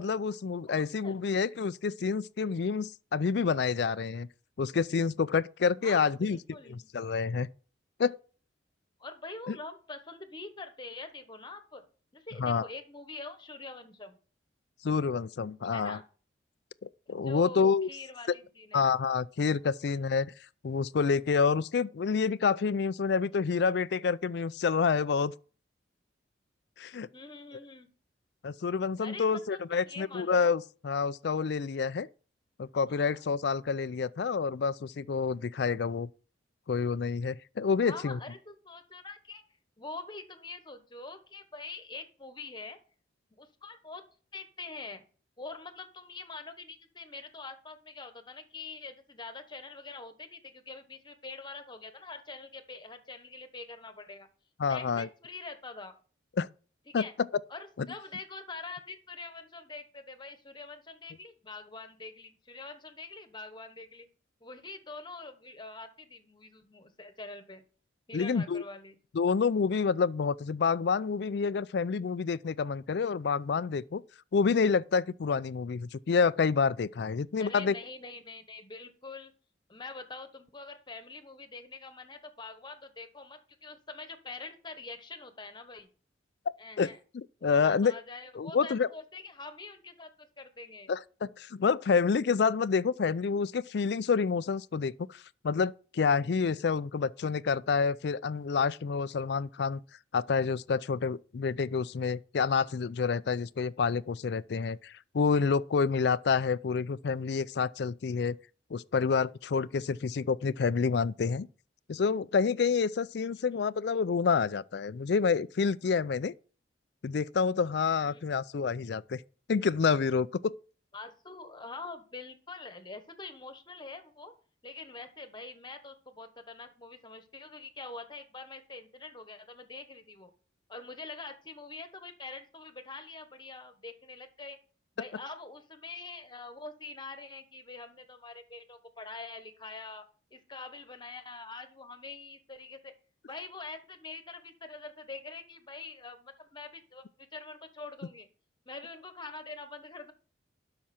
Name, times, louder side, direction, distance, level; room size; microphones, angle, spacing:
voice 1, 0.0-4.3 4.6-6.4 6.7-7.5 8.0-8.2 9.5-9.6 12.4-12.7 14.8-16.0 16.8-17.9 18.7-20.3 20.6-25.3 26.8-27.1 28.4-32.1 32.6-36.1 36.7-38.2 54.6-55.1 56.4-56.5 56.9-57.0 57.8-57.9 68.1-68.6 69.1-74.0 74.3-77.7 86.8-86.9 87.1-87.9 88.4-88.9 90.9-99.8 100.1-108.4 108.7-111.5 111.9-116.3 117.0-119.2 119.5-120.5, left 5 dB, 60° left, 0.4 m, -28 dB
voice 2, 0.6-1.2 5.8-6.9 9.0-11.9 12.1-14.2 15.7-16.0 17.1-18.9 27.1-27.9 29.0-30.6 32.9-33.2 37.8-39.4 39.8-42.8 43.3-44.0 44.3-45.0 45.4-54.3 54.7-55.9 56.9-57.1 57.5-64.1 64.4-67.6 68.1-69.0 77.4-79.3 79.7-85.9 86.6-87.0 87.4-90.9 113.3-113.4 118.0-118.2 120.9-124.3 124.6-130.3 130.7-134.6 135.0-140.0 140.3-142.9 143.3-148.3 148.7-150.1, left 3 dB, 25° left, 1.1 m, -45 dB
12.0 x 5.8 x 4.3 m
head